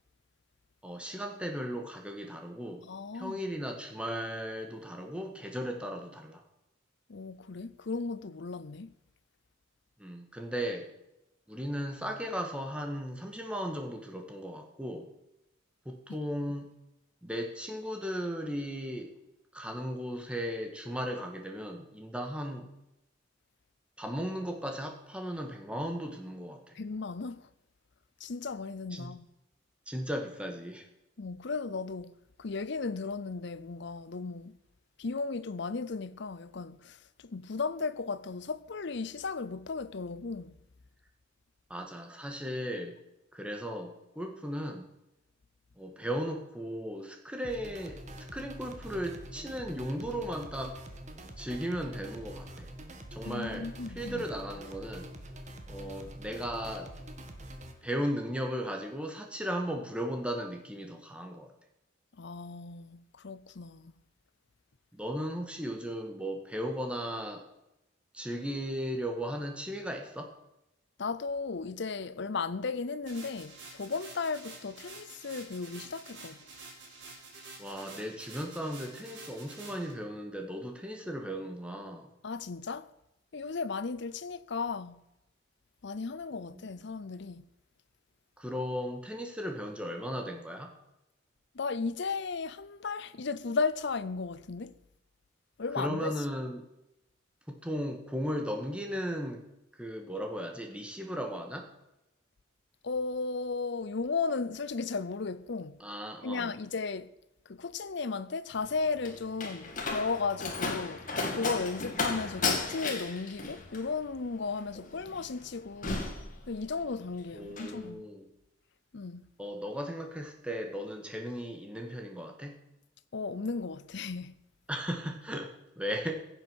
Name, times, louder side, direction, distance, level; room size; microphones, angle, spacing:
voice 1, 0.8-2.9 3.1-6.4 10.0-10.9 11.5-15.1 15.9-16.7 17.2-19.1 19.5-22.7 24.0-26.8 28.9-29.1 29.9-30.8 41.7-43.0 43.3-44.9 45.8-50.8 51.4-52.7 53.1-53.7 54.0-55.1 55.7-56.9 57.8-61.5 64.9-67.5 68.1-70.3 77.6-82.1 86.5-86.7 88.4-90.7 95.8-96.6 97.5-99.4 99.8-101.7 105.8-106.5 117.3-118.3 119.4-122.6 124.7-126.3, equal, 5° right, 1.8 m, -36 dB
voice 2, 2.8-3.4 7.1-8.9 16.1-16.2 26.8-27.5 28.2-29.3 31.2-34.6 35.0-40.6 53.2-54.3 62.2-63.9 71.0-76.5 82.2-82.9 83.3-85.0 85.8-87.4 91.5-94.8 95.6-96.2 102.8-105.8 106.2-107.1 107.5-116.1 116.5-118.0 118.9-119.3 123.1-124.4, left 4 dB, 60° left, 0.6 m, -35 dB
sound 1, 47.4-57.7, right 1 dB, 35° right, 1.6 m, -45 dB
sound 2, 73.1-79.9, right 3 dB, 65° right, 3.9 m, -49 dB
Slam, 108.5-117.0 117.3-117.8, left 3 dB, 40° left, 2.1 m, -35 dB
16.0 x 8.1 x 6.4 m
head